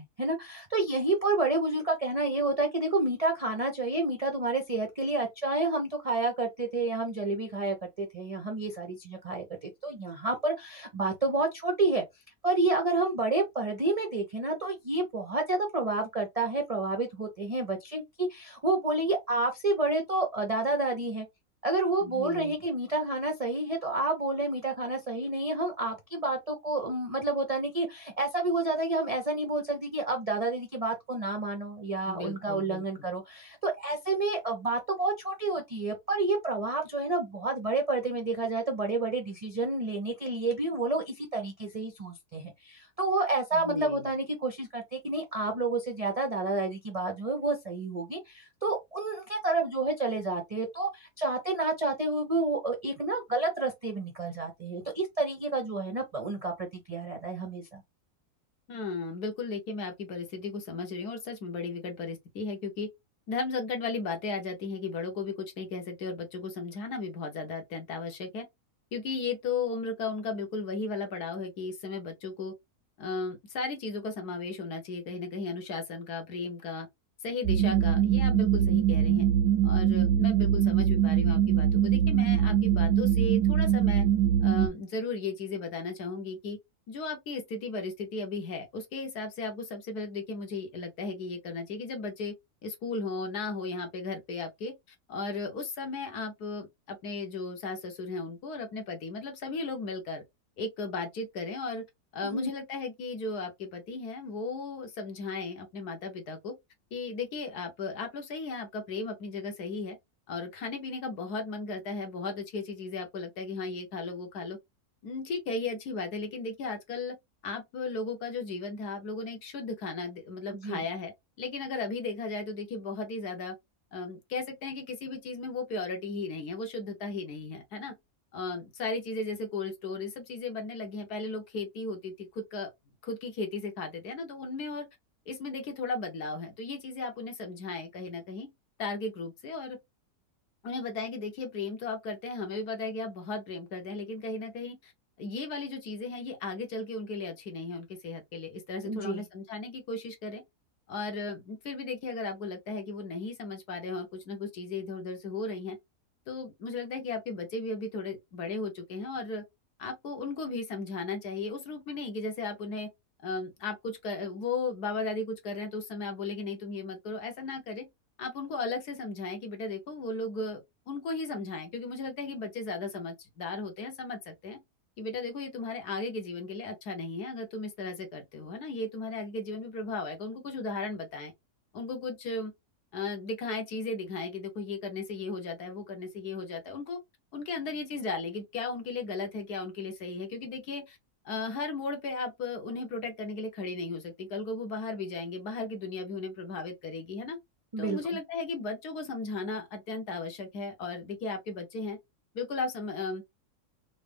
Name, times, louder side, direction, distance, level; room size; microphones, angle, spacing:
voice 1, 0.0-12.0 12.4-21.3 21.6-57.8 102.2-102.5 120.5-120.9 148.8-149.3 197.7-198.0, right 2 dB, 55° right, 0.4 m, -29 dB
voice 2, 22.0-22.5 32.1-33.1 43.5-44.1 58.7-62.9 63.3-68.4 68.9-72.5 73.0-76.9 77.2-79.2 79.6-84.1 84.4-86.6 86.9-92.3 92.6-94.7 95.1-100.2 100.6-101.8 102.1-106.5 106.9-110.0 110.3-114.6 115.0-117.1 117.4-121.1 121.4-123.5 123.9-127.9 128.3-132.7 133.0-134.9 135.3-138.5 138.8-139.8 140.6-144.9 145.2-150.4 150.9-155.8 156.3-159.4 159.8-162.9 163.2-167.9 168.2-174.6 175.0-181.3 181.7-182.5 182.9-187.0 187.3-191.0 191.2-197.4 197.8-202.0 202.3-203.2, left 3 dB, 75° left, 1.5 m, -35 dB
sound 1, 77.4-84.7, right 10 dB, 85° right, 1.1 m, -23 dB
4.1 x 2.1 x 3.2 m
omnidirectional pair, 1.7 m